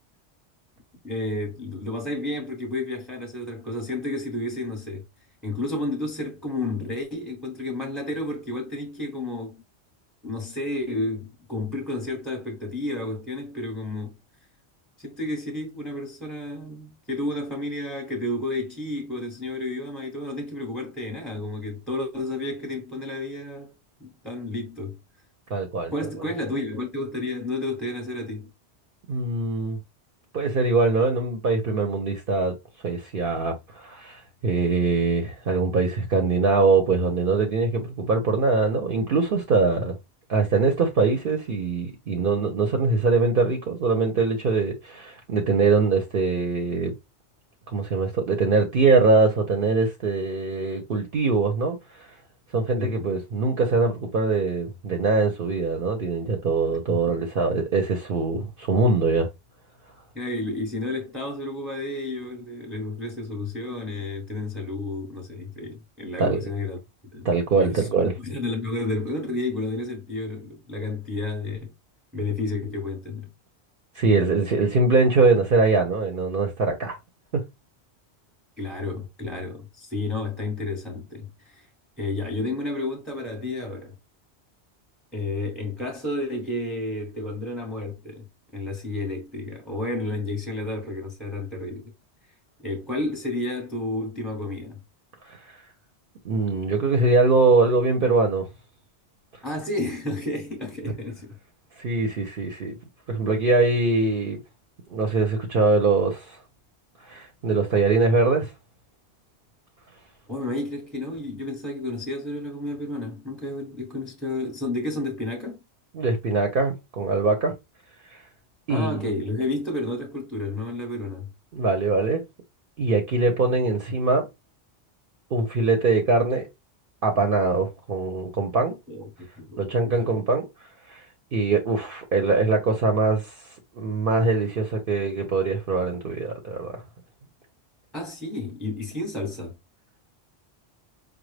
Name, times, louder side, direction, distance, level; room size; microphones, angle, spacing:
voice 1, 1.0-5.0 5.4-9.6 10.2-14.1 15.0-23.7 24.0-25.0 25.9-28.5 52.7-53.1 56.9-57.0 60.1-66.8 67.1-67.3 67.6-71.7 72.1-73.3 78.6-81.7 82.0-83.9 85.1-88.3 88.5-91.9 92.6-94.8 99.4-101.4 110.3-115.6 118.7-121.3 128.9-130.1 137.9-139.6, left 2 dB, ahead, 0.8 m, -31 dB
voice 2, 25.5-25.9 29.1-29.8 30.3-32.5 32.8-39.9 40.3-46.9 47.7-51.8 52.5-59.3 66.2-66.4 67.2-68.1 74.0-76.9 77.3-77.4 95.2-95.4 96.2-98.4 101.8-102.8 103.1-104.4 104.9-106.4 107.1-108.5 115.9-117.5 118.1-118.2 118.7-119.0 121.5-122.2 122.8-124.3 125.3-126.5 127.0-128.8 129.6-130.5 130.9-131.0 131.3-133.3 133.8-136.7, right 3 dB, 60° right, 0.9 m, -22 dB
4.8 x 2.2 x 3.2 m
omnidirectional pair, 1.1 m